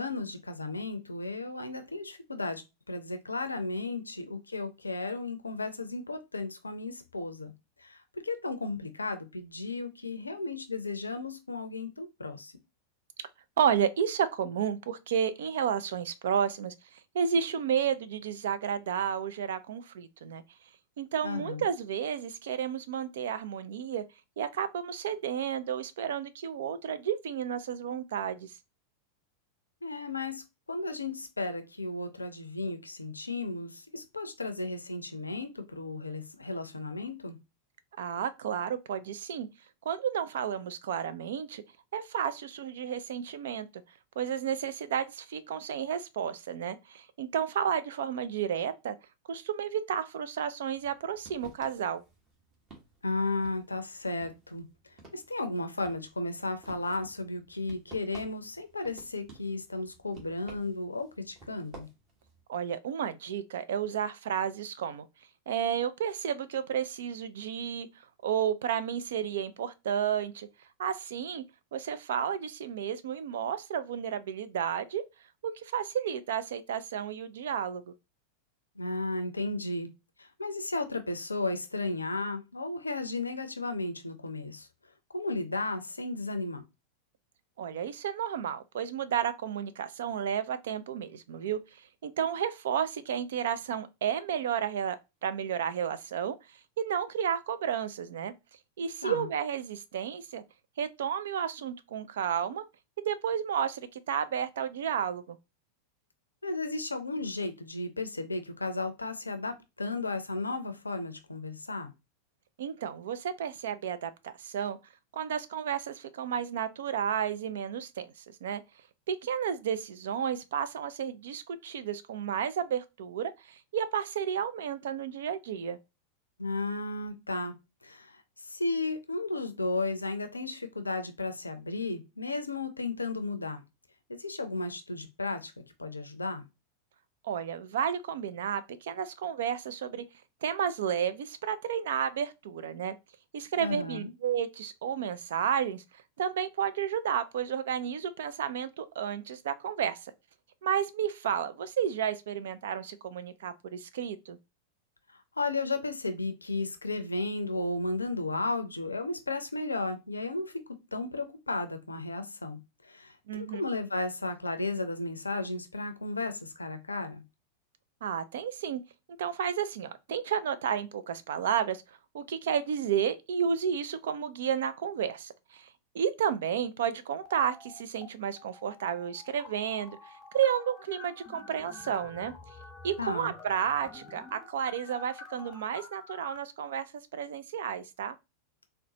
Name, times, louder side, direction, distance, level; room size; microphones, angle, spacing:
voice 1, 0.0-7.5 7.8-8.0 8.2-12.5 21.2-21.6 29.8-37.4 53.0-54.6 55.1-61.9 78.8-79.9 80.2-84.7 85.1-86.6 99.0-99.3 106.4-111.9 126.4-127.5 127.8-128.2 128.4-133.6 134.1-135.5 135.8-136.4 143.6-144.1 155.4-160.5 160.9-162.6 162.8-167.2 183.0-183.3, left 2 dB, 80° left, 0.5 m, -34 dB
voice 2, 13.6-16.7 17.1-20.4 21.0-24.0 24.4-28.5 38.0-39.5 39.9-41.6 41.9-43.7 44.2-49.0 49.3-52.0 62.5-65.1 65.5-67.9 68.2-70.5 70.8-71.4 71.7-75.0 75.4-77.9 87.6-91.6 92.0-96.4 96.8-98.3 98.8-100.4 100.8-102.6 103.0-105.4 112.6-114.8 115.1-118.6 119.1-125.8 137.2-140.0 140.4-142.9 143.3-145.8 146.2-150.1 150.6-154.4 163.3-163.6 168.0-168.8 169.2-175.7 175.9-182.3 182.8-188.2, right 8 dB, 60° right, 0.4 m, -32 dB
sound 1, 50.7-62.4, right 3 dB, 30° right, 1.3 m, -55 dB
sound 2, 177.1-178.1 178.4-186.4, left 3 dB, 15° left, 0.9 m, -49 dB
3.9 x 2.1 x 2.8 m
figure-of-eight pair, 90°, 0 cm